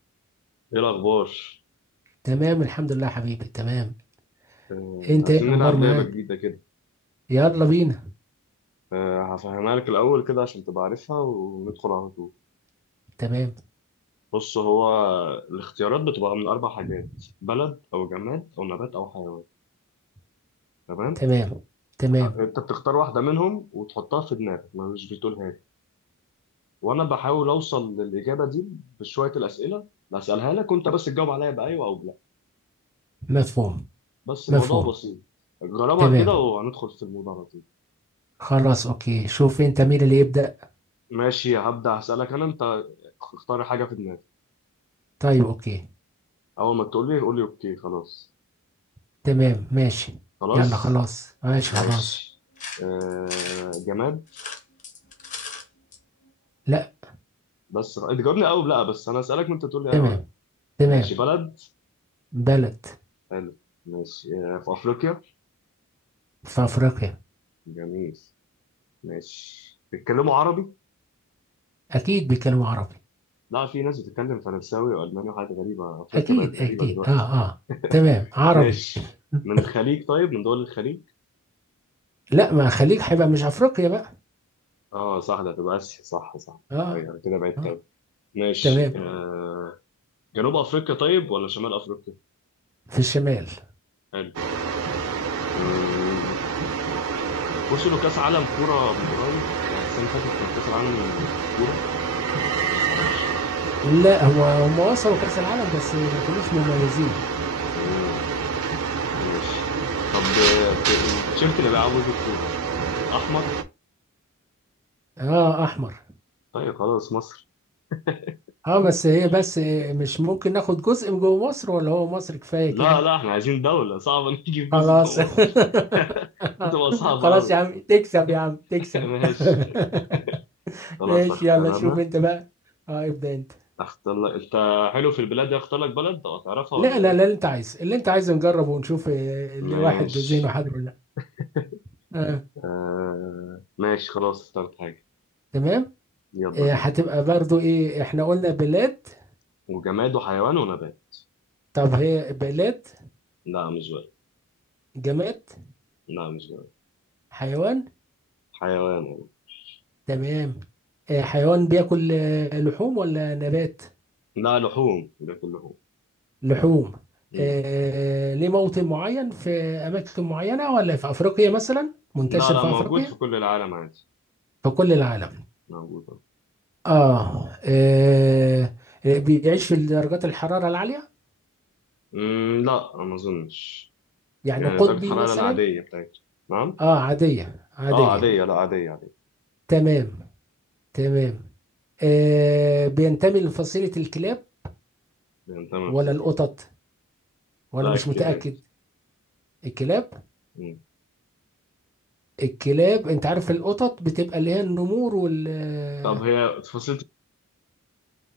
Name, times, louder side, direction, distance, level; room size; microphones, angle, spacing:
voice 1, 0.7-1.5 4.7-6.6 8.9-12.3 14.3-17.1 17.4-19.4 20.9-21.2 22.2-25.6 26.8-32.1 34.3-35.2 35.6-37.6 41.1-42.9 43.2-44.2 46.6-48.2 50.4-50.8 51.7-52.3 52.8-54.2 57.7-60.2 60.9-61.5 63.3-63.5 63.9-65.2 67.7-68.2 69.0-70.7 73.5-77.1 77.7-78.0 78.5-78.9 79.4-81.0 84.9-86.6 86.9-87.8 88.3-89.8 90.3-92.0 94.1-94.3 95.6-96.4 97.7-101.8 102.6-103.3 107.7-108.2 109.2-109.7 110.1-112.5 113.1-113.5 116.5-117.4 117.9-118.4 122.7-125.3 126.0-126.3 126.6-127.5 128.9-129.4 130.1-130.4 131.0-132.0 133.8-137.1 139.6-140.4 141.2-141.7 142.6-144.9 146.3-146.9 149.7-150.9 153.5-154.1 156.1-156.7 158.6-159.8 164.4-165.7 167.3-167.6 172.3-173.9 175.7-176.2 182.1-183.8 184.6-186.1 186.5-186.8 187.9-189.0 195.5-196.1 197.8-198.4 200.6-200.8 206.0-207.0, left 8 dB, 80° left, 0.3 m, -25 dB
voice 2, 2.2-3.9 5.0-6.0 7.3-8.0 13.2-13.5 16.8-16.9 21.2-21.5 22.0-22.3 33.3-33.8 34.5-34.9 36.0-36.3 38.4-40.5 45.2-45.8 49.2-50.1 50.5-52.1 56.7-56.9 59.9-60.2 60.8-61.1 62.3-62.9 66.4-67.1 71.9-72.9 76.1-77.5 77.9-79.0 79.3-79.4 82.3-84.0 86.7-87.0 87.6-87.7 88.6-88.9 92.9-93.6 103.8-107.2 115.2-116.0 118.6-123.0 124.7-125.8 126.6-129.1 129.4-130.0 130.7-132.4 132.9-133.4 136.8-140.9 142.1-142.4 145.5-145.9 146.5-148.9 151.7-152.8 154.9-155.3 157.3-157.8 160.1-160.6 161.1-163.7 166.4-166.9 167.4-171.9 172.1-173.1 174.6-175.3 176.8-178.7 179.0-181.0 184.4-185.6 186.8-188.2 189.7-190.2 190.9-191.4 192.0-194.4 195.9-196.5 197.7-198.3 199.6-200.0 202.4-206.2, right 1 dB, 15° right, 0.6 m, -21 dB
sound 1, 51.6-52.0 52.6-53.8 54.3-55.6 55.9-56.0 56.2-56.3, left 5 dB, 35° left, 0.9 m, -34 dB
sound 2, 94.3-113.6, right 5 dB, 75° right, 0.7 m, -26 dB
5.3 x 2.5 x 3.8 m
head